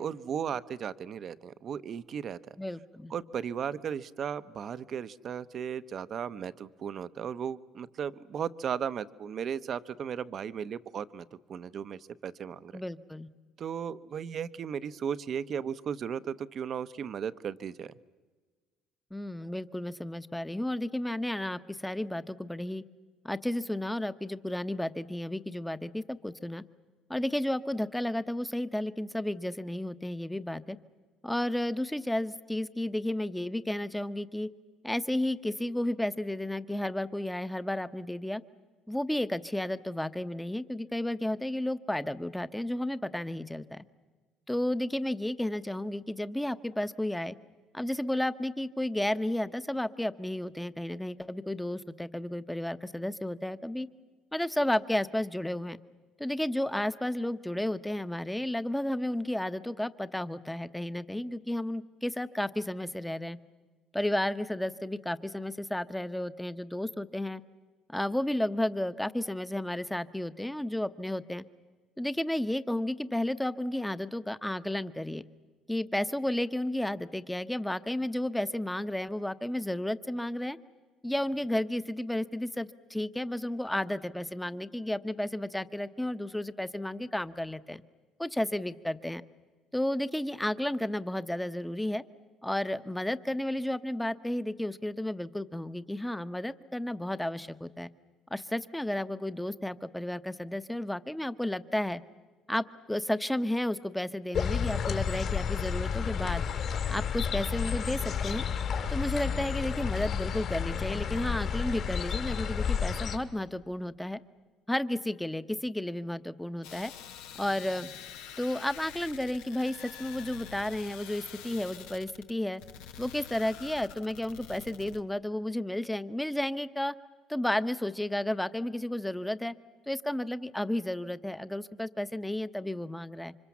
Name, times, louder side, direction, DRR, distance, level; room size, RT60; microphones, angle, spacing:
voice 1, 0.0-2.4 3.1-12.7 13.6-17.9, right 8 dB, 50° right, 15 dB, 0.8 m, -36 dB
voice 2, 2.6-3.1 12.7-13.3 19.1-22.8 23.2-26.6 27.1-30.8 31.2-34.5 34.8-38.4 38.9-43.8 44.5-47.3 47.7-53.9 54.3-55.8 56.2-63.4 63.9-67.4 67.9-71.4 72.0-75.2 75.7-80.6 81.0-87.8 88.2-89.2 89.7-92.0 92.4-97.9 98.3-102.0 102.5-106.5 106.9-108.4 108.9-114.2 114.7-116.9 117.4-117.9 118.4-122.6 123.0-126.9 127.3-129.5 129.9-133.3, left 1 dB, 5° left, 12 dB, 0.9 m, -32 dB
sound 1, 104.3-113.2, left 7 dB, 60° left, 2.7 m, -31 dB
sound 2, 116.6-125.0, left 9 dB, 90° left, 1.1 m, -46 dB
28.0 x 25.0 x 7.2 m, 1.4 s
supercardioid pair, 80°, 0 cm